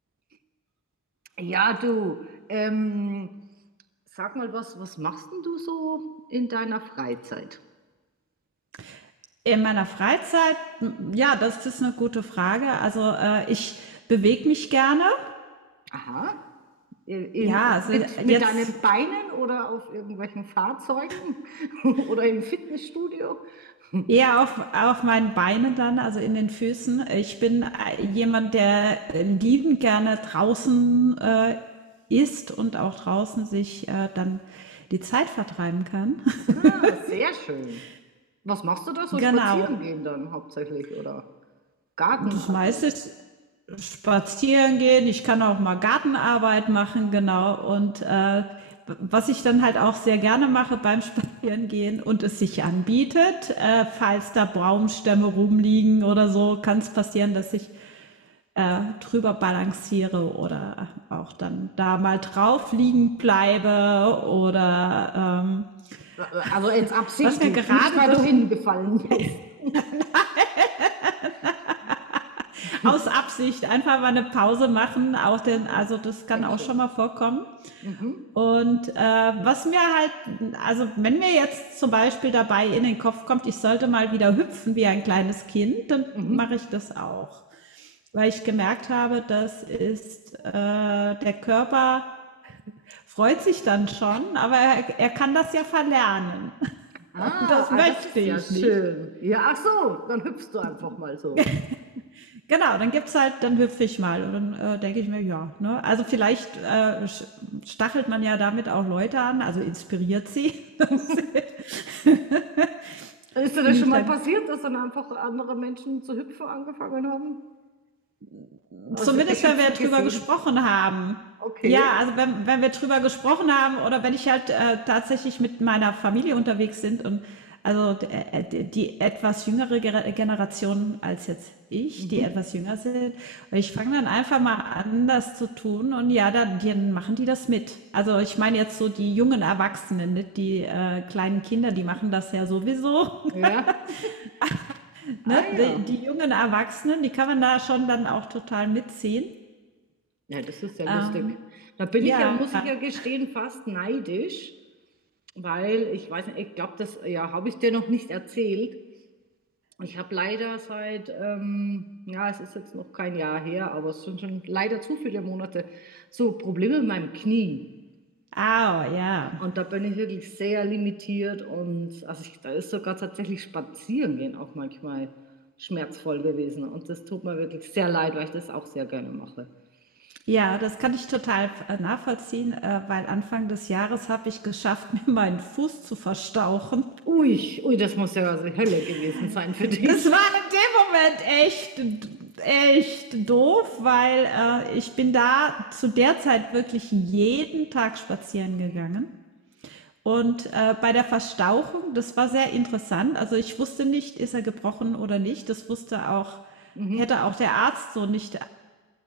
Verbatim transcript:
Ja, du, ähm, sag mal, was was machst 'n du so in deiner Freizeit? In meiner Freizeit, hm, ja, das ist 'ne gute Frage. Also, äh, ich bewege mich gerne. Aha. I in Ja, also mit mit jetzt deinen Beinen oder auf irgendwelchen Fahrzeugen oder im Fitnessstudio? eher auf auf meinen Beinen dann, also in den Füßen. Ich bin ei jemand, der, äh, liebend gerne draußen, äh, ist und auch draußen sich, äh, dann die Zeit vertreiben kann. Ah, sehr schön. Was machst du da so? Genau. Spazieren gehen dann hauptsächlich oder Das Garten? meiste ist spazieren gehen. Ich kann auch mal Gartenarbeit machen, genau. Und äh, was ich dann halt auch sehr gerne mache beim Spazierengehen und es sich anbietet, äh, falls da Baumstämme rumliegen oder so, kann es passieren, dass ich äh, drüber balanciere oder auch dann da mal drauf liegen bleibe oder ähm, Also jetzt was mir absichtlich, nicht gerade weil du so hingefallen bist. aus Absicht einfach mal eine Pause machen, auch den, also das kann Sehr auch schon schön. mal vorkommen. Mhm. Und äh, was mir halt, also wenn mir jetzt zum Beispiel dabei in den Kopf kommt, ich sollte mal wieder hüpfen wie ein kleines Kind, dann mache ich Mhm. das auch. Weil ich gemerkt habe, das ist, äh, der Körper freut sich dann schon, aber er, er kann das ja verlernen. Und Ah, das ah, das möchte ist ja ich nicht. schön. Ja, ach so, dann hüpfst du einfach mal so. Genau, dann gibt's halt, dann hüpfe ich mal und dann äh, denke ich mir, ja, ne? Also vielleicht äh, sch- stachelt man ja damit auch Leute an, also inspiriert sie. Ist dir das schon Nicht mal dann, passiert, dass dann einfach andere Menschen zu hüpfen angefangen haben? Also zumindest wenn wir gehüpft drüber gesehen? gesprochen haben. Ja, Okay. also wenn, wenn wir drüber gesprochen haben oder wenn ich halt äh, tatsächlich mit meiner Familie unterwegs sind und also äh, die, die etwas jüngere Ger- Generation als jetzt ich, die Mhm. etwas jünger sind, und ich fange dann einfach mal an, das zu tun und ja, dann, dann machen die das mit. Also ich meine jetzt so die jungen Erwachsenen, nicht die äh, kleinen Kinder, die machen das ja sowieso. Ja. Ne? Ah Die, ja. die jungen Erwachsenen, die kann man da schon dann auch total mitziehen. Ja, das ist ja lustig. Ähm, Da bin ich ja, ja, muss ich ja gestehen, fast neidisch, weil ich weiß nicht, ich glaube, das ja, habe ich dir noch nicht erzählt. Ich habe leider seit, ähm, ja, es ist jetzt noch kein Jahr her, aber es sind schon leider zu viele Monate, so Probleme mit meinem Knie. ah, ja. Und da bin ich wirklich sehr limitiert und also ich, da ist sogar tatsächlich spazieren gehen auch manchmal schmerzvoll gewesen. Und das tut mir wirklich sehr leid, weil ich das auch sehr gerne mache. Ja, das kann ich total äh, nachvollziehen, äh, weil Anfang des Jahres habe ich geschafft, mir meinen Fuß zu verstauchen. Ui, ui, das muss ja also Hölle gewesen sein für Das war dich. in dem Moment echt, echt doof, weil äh, ich bin da zu der Zeit wirklich jeden Tag spazieren gegangen. Und äh, bei der Verstauchung, das war sehr interessant. Also ich wusste nicht, ist er gebrochen oder nicht. Das wusste auch, hätte auch der Arzt so nicht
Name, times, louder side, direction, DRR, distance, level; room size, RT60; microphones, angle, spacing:
voice 1, 1.4-2.2 2.5-3.3 4.2-7.5 15.9-16.4 17.1-24.1 36.5-37.8 38.4-39.3 39.5-41.2 42.0-42.8 66.2-69.3 69.6-69.8 72.6-72.9 75.5-75.9 76.3-76.7 77.8-78.2 86.1-86.4 97.1-98.0 98.2-101.4 110.9-111.2 113.3-117.4 118.9-120.2 121.4-121.9 132.0-132.3 143.3-143.6 144.0-144.1 145.2-145.8 150.3-151.3 151.8-154.5 155.4-158.7 159.8-167.6 169.4-175.1 175.6-179.5 187.1-190.1 198.7-198.8 206.8-207.0, right 3 dB, 45° right, 12 dB, 0.9 m, -27 dB
voice 2, 9.5-15.2 17.4-18.4 21.1-21.2 24.1-31.6 32.1-37.2 37.7-37.9 39.1-39.7 42.2-43.1 43.7-51.1 51.4-58.1 58.6-65.6 65.9-66.5 67.2-68.2 69.2-69.3 69.7-72.2 72.5-78.0 78.4-87.3 87.7-90.0 90.4-92.0 92.4-92.6 92.9-96.7 97.2-98.7 101.3-101.6 102.2-107.3 107.5-110.9 111.7-113.1 113.7-114.1 118.3-118.5 118.7-121.2 121.6-143.5 143.9-144.6 145.0-149.3 150.9-151.3 152.0-152.7 152.9-153.1 168.3-169.3 180.3-186.9 188.7-199.1 199.6-206.4 207.0-208.4, right 5 dB, 60° right, 9 dB, 0.6 m, -23 dB
23.5 x 14.5 x 8.2 m, 1.3 s
head